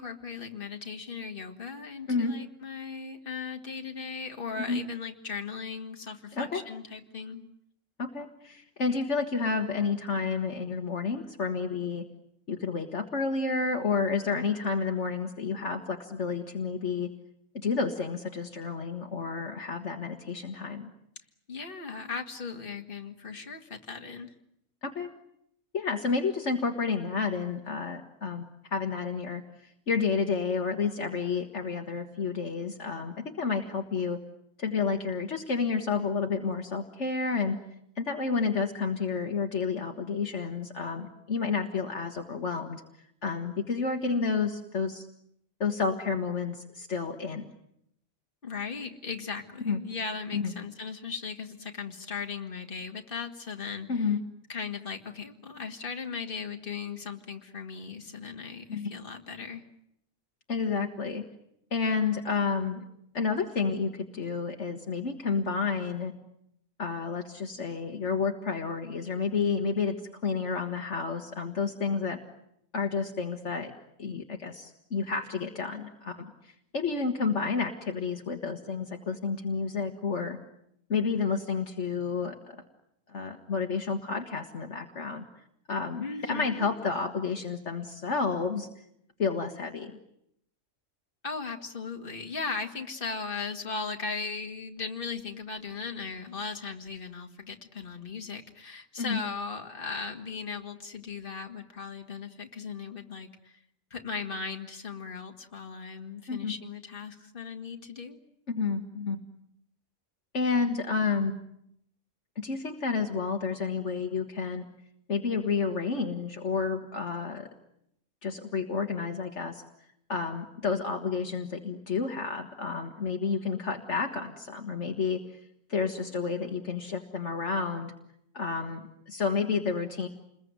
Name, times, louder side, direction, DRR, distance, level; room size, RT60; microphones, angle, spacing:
voice 1, 0.0-7.4 21.5-24.3 48.4-54.1 54.5-59.6 86.0-86.7 91.2-103.6 103.9-108.2, left 5 dB, 45° left, 5 dB, 2.1 m, -37 dB
voice 2, 8.0-12.1 12.5-17.1 17.5-20.9 24.8-25.1 25.7-29.4 29.9-34.2 34.6-37.6 38.0-42.8 43.2-45.1 45.6-47.5 49.7-49.8 50.3-50.5 53.9-54.2 58.7-58.9 60.5-61.2 61.7-62.8 63.1-66.1 66.8-69.9 70.2-72.2 72.7-73.7 74.0-76.3 76.7-80.4 80.9-82.4 83.1-85.3 85.7-88.7 89.2-90.0 99.0-99.2 106.3-106.5 108.5-109.2 110.3-111.4 112.4-114.6 115.1-117.5 118.2-119.6 120.1-125.2 125.7-127.9 128.3-130.1, left 5 dB, 65° left, 4 dB, 1.8 m, -30 dB
28.5 x 21.5 x 9.5 m, 0.77 s
omnidirectional pair, 1.3 m